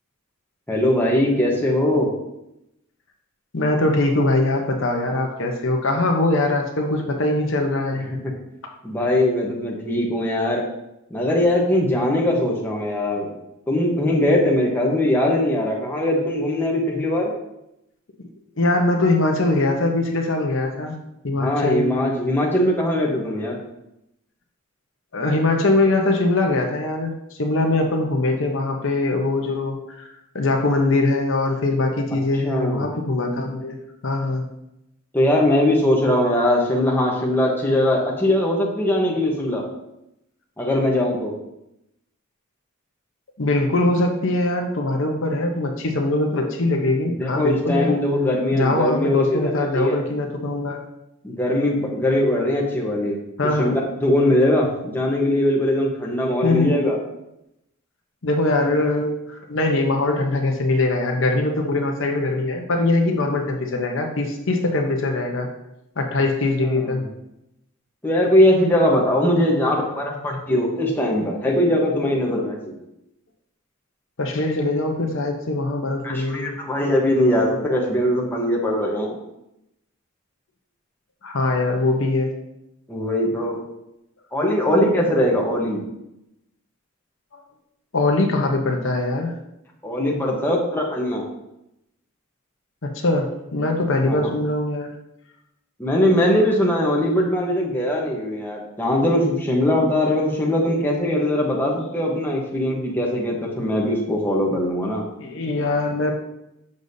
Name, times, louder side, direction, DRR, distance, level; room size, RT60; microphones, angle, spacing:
voice 1, 0.7-2.1 8.1-8.3 8.8-10.6 11.1-13.3 13.7-17.3 21.4-23.6 32.4-32.9 35.1-39.6 40.6-41.3 47.0-50.0 51.2-53.2 53.6-53.7 54.0-57.0 66.6-67.0 68.0-72.7 76.0-79.1 82.9-83.6 84.3-85.8 89.8-91.3 94.0-94.2 95.8-105.0, left 1 dB, 10° left, -3 dB, 1.0 m, -21 dB
voice 2, 3.5-8.1 18.6-21.0 21.2-21.9 25.1-34.4 43.4-48.0 48.5-50.8 53.4-53.8 56.4-56.8 58.2-65.5 66.0-67.0 69.3-69.4 74.2-76.5 81.2-82.3 87.3-87.4 87.9-89.3 92.8-94.9 105.2-106.1, left 2 dB, 65° left, 3 dB, 0.9 m, -22 dB
6.9 x 6.3 x 2.7 m, 0.86 s
head